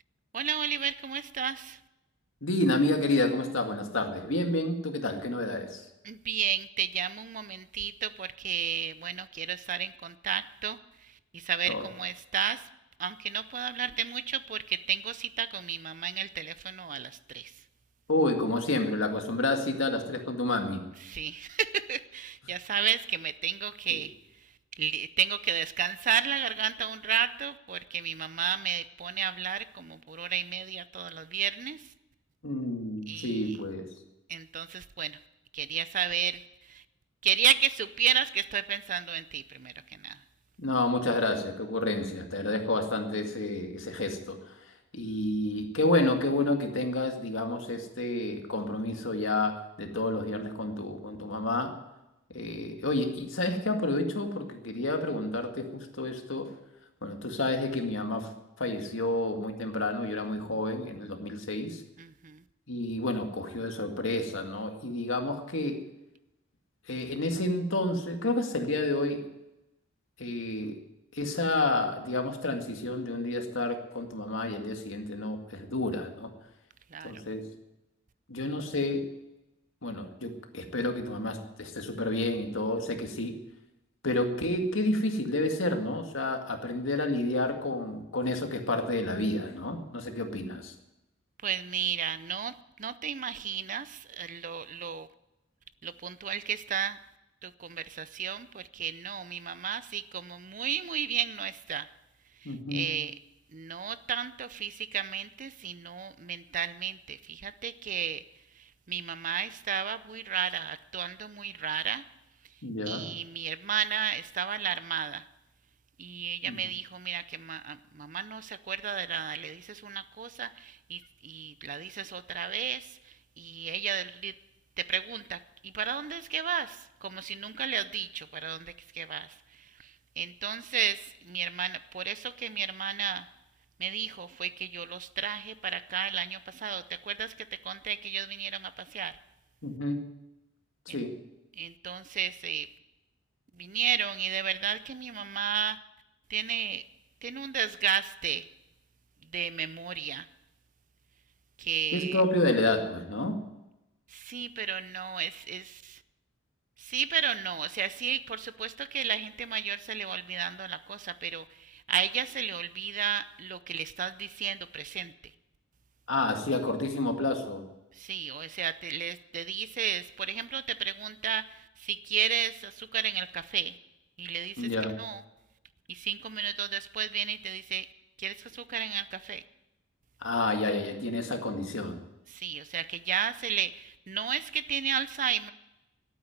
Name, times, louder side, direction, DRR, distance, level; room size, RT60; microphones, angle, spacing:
voice 1, 0.3-1.8 6.0-12.7 13.0-17.5 21.0-24.1 24.8-31.9 33.1-33.6 34.3-35.2 35.5-36.8 37.2-40.2 62.0-62.4 76.9-77.2 91.4-92.5 92.8-95.1 95.8-97.0 97.4-101.9 102.4-103.1 103.5-108.2 108.6-112.0 112.9-115.2 116.0-124.3 124.8-133.3 133.8-139.2 140.9-141.0 141.5-142.7 143.5-145.8 146.3-146.8 147.2-148.5 149.3-150.3 151.6-152.2 154.1-156.0 156.8-165.1 167.9-173.8 174.2-174.7 175.0-175.2 175.9-177.9 178.2-179.4 182.3-185.5, right 8 dB, 40° right, 16 dB, 0.5 m, -32 dB
voice 2, 2.4-5.8 11.7-11.8 18.1-20.8 32.4-33.9 40.6-44.6 44.9-51.7 52.3-56.5 57.0-58.3 58.6-61.8 62.7-65.8 66.9-69.3 70.2-70.8 71.1-76.3 77.0-77.5 78.3-79.1 79.8-83.3 84.0-90.7 102.4-102.9 112.6-113.1 116.5-116.6 139.6-140.0 140.9-141.1 151.9-153.4 166.1-167.6 174.6-174.9 180.2-182.0, left 2 dB, 85° left, 5 dB, 2.0 m, -30 dB
12.5 x 8.9 x 9.5 m, 0.93 s
head